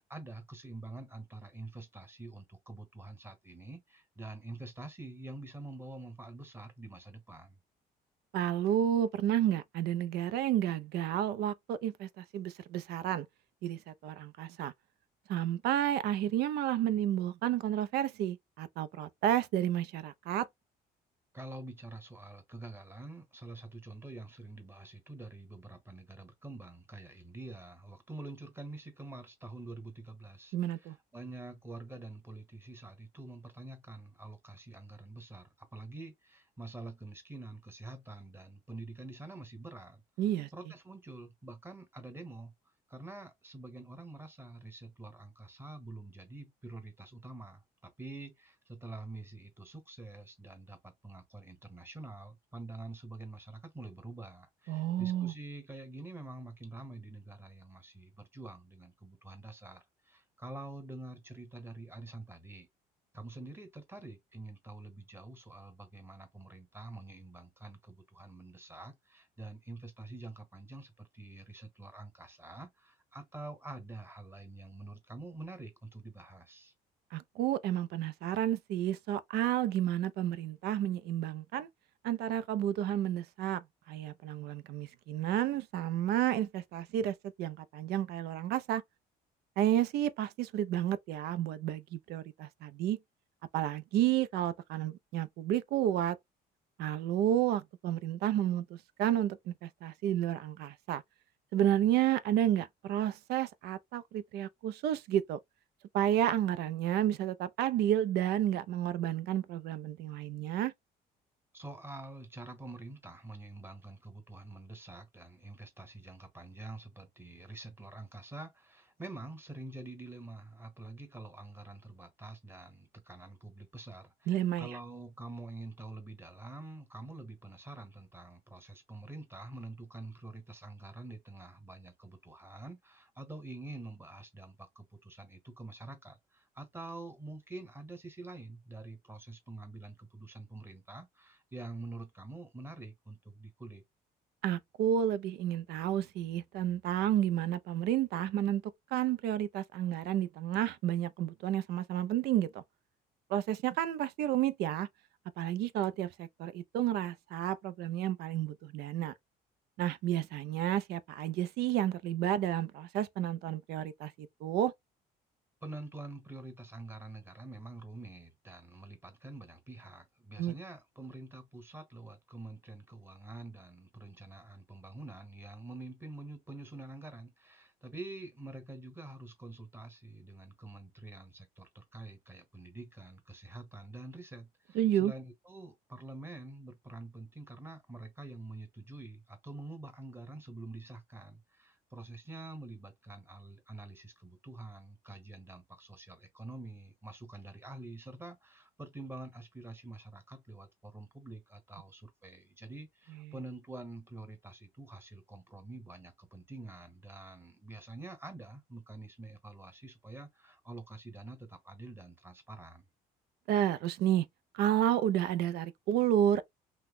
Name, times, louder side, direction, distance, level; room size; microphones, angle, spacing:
voice 1, 0.1-7.6 21.3-40.0 40.5-42.5 42.9-62.7 63.1-76.7 111.5-143.8 165.6-212.8, right 2 dB, 15° right, 1.1 m, -47 dB
voice 2, 8.3-13.3 13.6-14.7 15.3-20.5 30.5-31.0 40.2-40.5 54.7-55.3 77.1-81.7 82.0-88.8 89.6-93.0 93.5-96.2 96.8-101.0 101.5-105.4 105.9-110.7 124.3-124.7 144.4-148.6 148.9-152.6 153.3-154.9 155.4-159.1 159.8-164.7 170.4-170.5 184.7-185.1 213.5-214.3 214.5-216.4, right 11 dB, 75° right, 0.4 m, -31 dB
2.9 x 2.1 x 3.5 m
cardioid pair, 110°, 17 cm